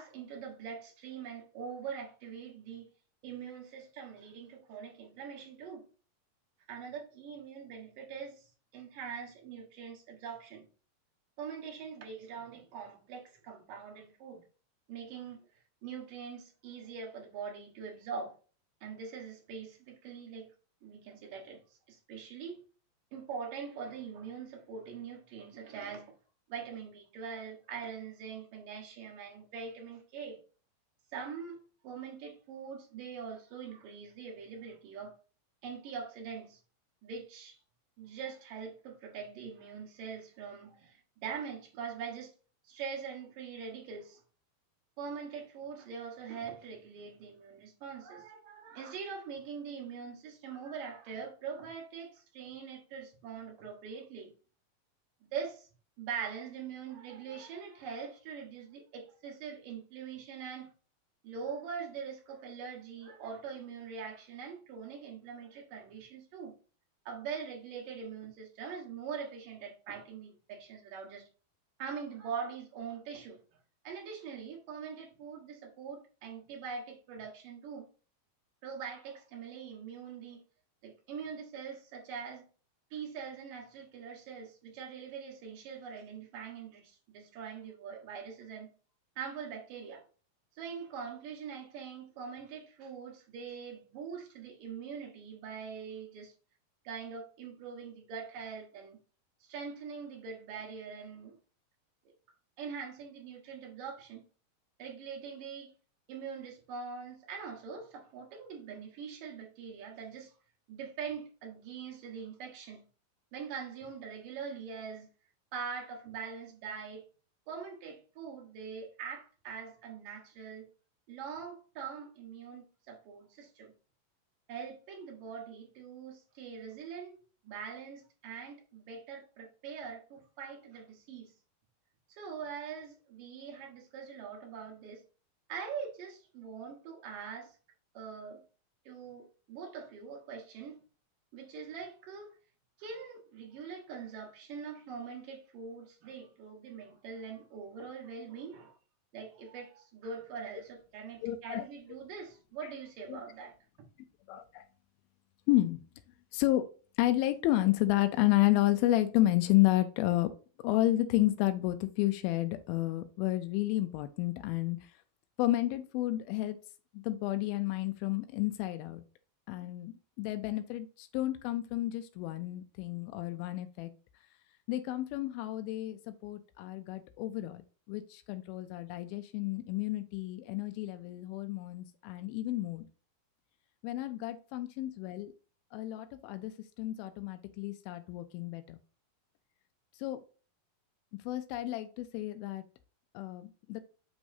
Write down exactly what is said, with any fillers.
into the bloodstream and overactivate the immune system, leading to chronic inflammation too. Another key immune benefit is enhanced nutrients absorption. Fermentation breaks down the complex compound in food, making nutrients easier for the body to absorb. And this is specifically, like, we can say that it's especially important for the immune supporting nutrients such as vitamin B twelve, iron, zinc, magnesium, and vitamin K. Some fermented foods they also increase the availability of antioxidants, which just help to protect the immune cells from damage caused by just stress and free radicals. Fermented foods they also help to regulate the immune responses. Instead of making the immune system overactive, probiotics train it to respond appropriately. This balanced immune regulation it helps to reduce the excessive inflammation and lowers the risk of allergy, autoimmune reaction, and chronic inflammatory conditions too. A well-regulated immune system is more efficient at fighting the infections without just harming the body's own tissue. And additionally, fermented food they support antibiotic production too. Probiotics stimulate immune the, the immune the cells such as T cells and natural killer cells, which are really very essential for identifying and dis- destroying the vi- viruses and harmful bacteria. So, in conclusion, I think fermented foods they boost the immunity by just kind of improving the gut health and strengthening the gut barrier and enhancing the nutrient absorption, regulating the immune response, and also supporting the beneficial bacteria that just defend against the infection. When consumed regularly as part of a balanced diet, fermented food they act as a natural long-term immune support system, helping the body to stay resilient, balanced, and better prepared to fight the disease. So, as we had discussed a lot about this, I just want to ask uh, to both of you a question, which is like, uh, can regular consumption of fermented foods they improve the mental and overall well-being? Like, if it's good for health, so can it can we do this? What do you say about that? Hmm. So I'd like to answer that, and I'd also like to mention that uh, all the things that both of you shared uh, were really important, and fermented food helps the body and mind from inside out, and their benefits don't come from just one thing or one effect. They come from how they support our gut overall, which controls our digestion, immunity, energy level, hormones, and even mood. When our gut functions well, a lot of other systems automatically start working better. So, first, I'd like to say that uh, the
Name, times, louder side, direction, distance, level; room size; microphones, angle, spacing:
voice 1, 0.0-2.9 3.2-5.9 6.7-10.7 11.4-14.4 14.9-15.4 15.8-18.4 18.8-20.5 20.8-22.6 23.1-26.1 26.5-30.4 31.1-35.1 35.6-36.6 37.0-37.6 38.0-42.3 42.6-44.2 45.0-54.3 55.2-55.7 56.0-60.7 61.2-66.5 67.1-71.3 71.8-73.4 73.8-77.9 78.6-80.4 80.8-82.4 82.9-88.7 89.2-90.1 90.6-96.3 96.8-99.0 99.4-101.4 102.0-102.1 102.6-104.3 104.8-105.7 106.1-110.3 110.7-112.9 113.3-115.1 115.5-117.0 117.5-120.7 121.1-123.7 124.5-131.3 132.1-135.0 135.5-137.6 137.9-138.4 138.9-140.8 141.3-142.4 142.8-148.8 149.1-153.6, right 6 dB, 70° right, 2.9 m, -43 dB
voice 2, 151.2-151.7 152.6-152.7 153.1-153.2 154.3-154.7 155.5-155.8 156.3-156.6 157.0-160.3 160.6-165.0 165.4-166.6 166.9-169.0 169.5-173.9 174.7-177.6 177.9-182.9 183.8-185.3 185.7-188.8 189.9-190.2 191.2-192.6 193.1-193.8, left 16 dB, 90° left, 2.4 m, -31 dB
7.2 x 6.2 x 2.7 m
omnidirectional pair, 4.2 m